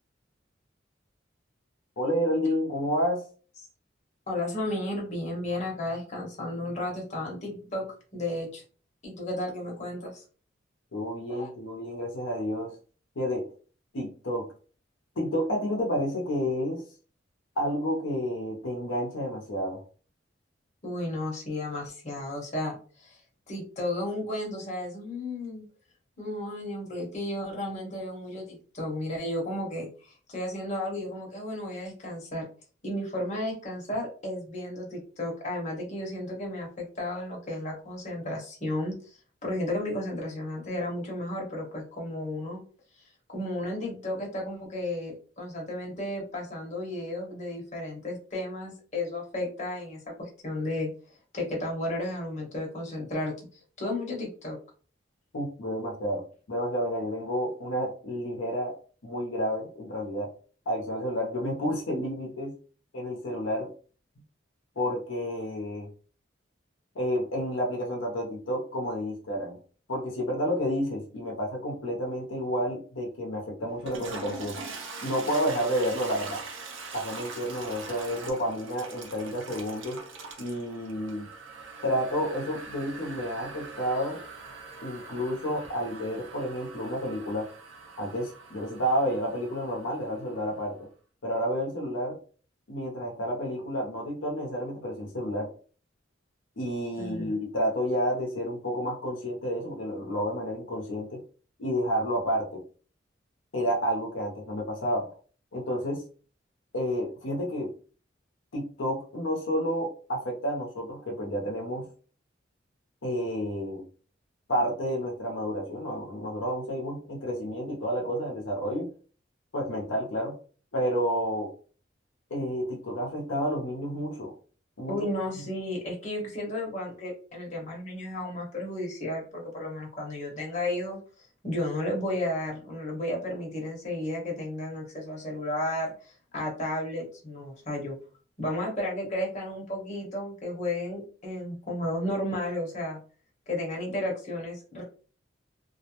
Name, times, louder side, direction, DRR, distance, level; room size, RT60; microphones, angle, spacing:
voice 1, 2.0-3.2 10.9-12.7 13.2-13.4 13.9-14.5 15.2-16.8 17.6-19.8 55.3-58.7 59.0-60.3 60.7-62.5 62.9-63.7 64.8-65.9 66.9-69.6 69.9-74.6 75.0-76.5 76.9-80.0 80.4-81.3 81.8-84.2 84.8-87.5 88.0-90.9 91.2-92.2 92.7-95.5 96.6-101.2 101.6-102.6 103.5-105.1 105.5-106.0 106.7-107.7 108.5-111.9 113.0-113.8 114.5-118.9 119.5-120.4 120.7-121.5 122.3-124.3 124.8-125.0, equal, 90° left, -1 dB, 0.7 m, -30 dB
voice 2, 4.3-7.9 8.1-8.6 9.0-10.2 11.3-11.5 20.8-23.2 23.5-25.6 26.2-32.5 32.8-42.6 43.3-50.9 51.3-53.3 53.8-54.6 97.0-97.3 124.9-131.0 131.4-138.0 138.4-143.0 143.5-144.8, left 1 dB, 40° left, -1 dB, 0.9 m, -33 dB
Toilet flush, 73.7-90.4, right 4 dB, 80° right, 0.6 m, -43 dB
2.5 x 2.1 x 2.8 m, 0.39 s
head